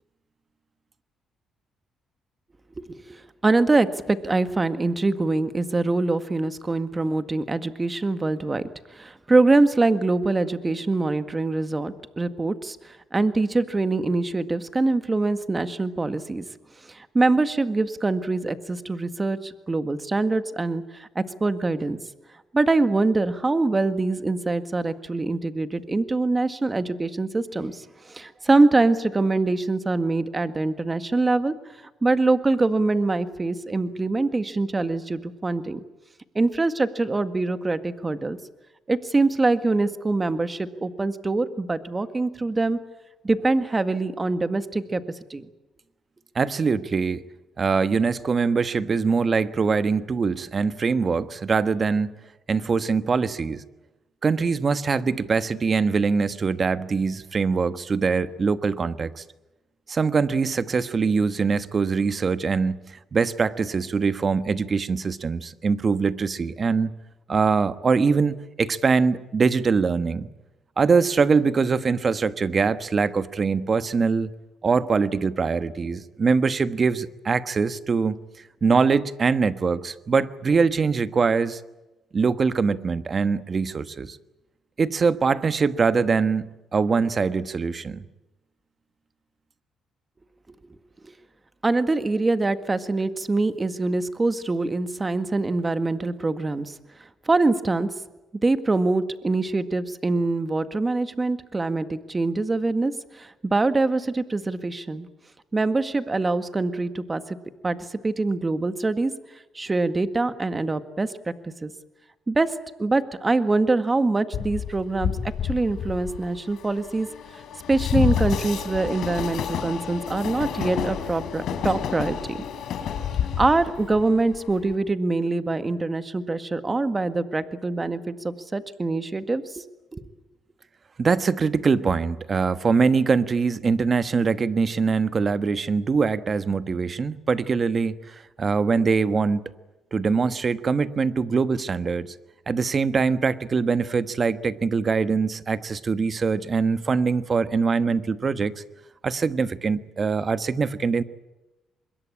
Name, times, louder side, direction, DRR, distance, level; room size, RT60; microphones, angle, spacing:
voice 1, 2.8-8.6 8.9-16.4 16.9-22.0 22.5-31.5 32.0-35.8 36.4-38.4 38.9-42.8 43.2-45.0 45.3-45.5 90.7-90.8 91.0-91.1 91.6-96.8 97.3-97.9 98.4-105.1 105.5-107.4 107.6-109.1 109.6-111.1 111.6-111.7 112.3-117.1 117.7-122.4 123.4-129.7 129.9-130.0, right 3 dB, 25° right, 10 dB, 1.8 m, -24 dB
voice 2, 46.3-47.2 47.6-52.2 52.5-53.6 54.2-59.2 59.9-62.8 63.1-66.9 67.3-70.3 70.8-74.3 74.6-78.2 78.6-81.6 82.1-84.2 84.8-88.0 131.0-139.4 139.9-142.1 142.5-148.5 149.0-151.0, right 5 dB, 40° right, 12 dB, 1.3 m, -23 dB
Train, 114.3-124.7, left 8 dB, 75° left, 3.6 m, -29 dB
25.0 x 22.0 x 8.7 m, 1.0 s
cardioid pair, 90°, 0 cm